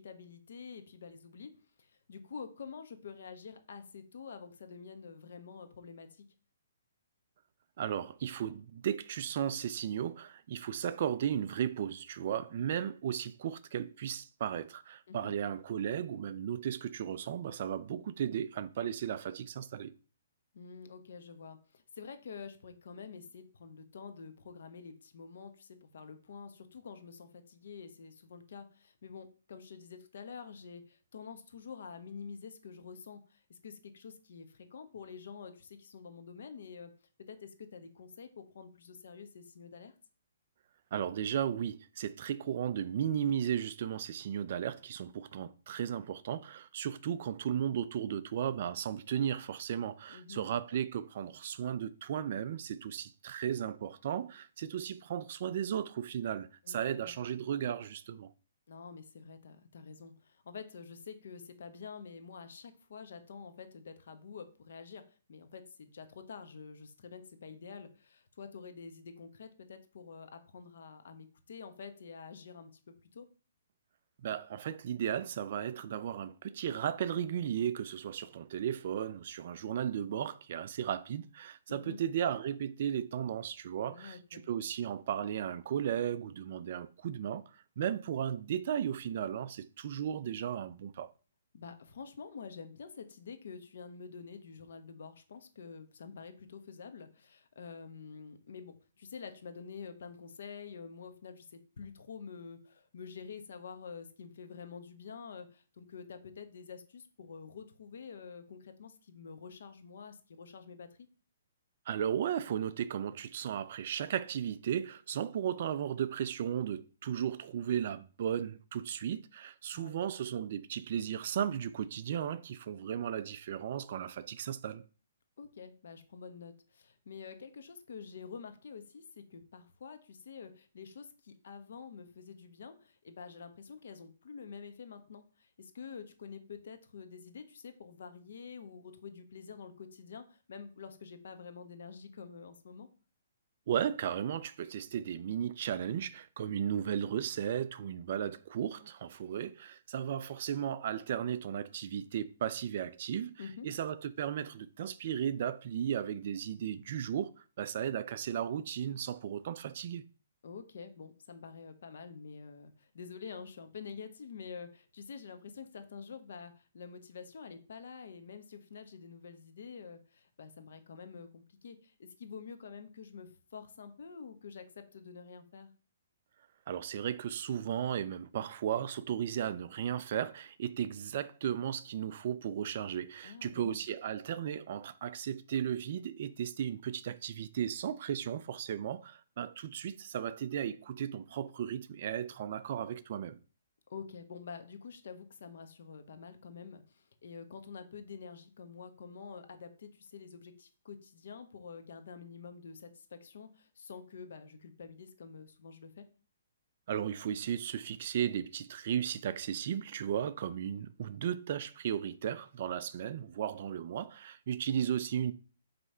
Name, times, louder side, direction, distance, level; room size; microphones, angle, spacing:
voice 1, 0.0-1.5 1.8-6.3 15.1-15.4 20.5-36.9 37.2-39.9 50.1-50.5 56.6-57.2 58.7-73.3 81.7-82.0 83.9-84.5 91.5-111.0 119.7-120.0 125.4-142.9 153.4-153.7 160.4-175.7 183.2-183.8 193.9-206.1, left 6 dB, 65° left, 1.2 m, -48 dB
voice 2, 7.8-19.9 40.9-58.3 74.2-91.1 111.9-124.8 143.7-153.3 153.6-160.0 176.7-193.4 206.9-215.3, right 9 dB, 45° right, 0.4 m, -35 dB
7.8 x 3.3 x 5.5 m
hypercardioid pair, 165°, 0 cm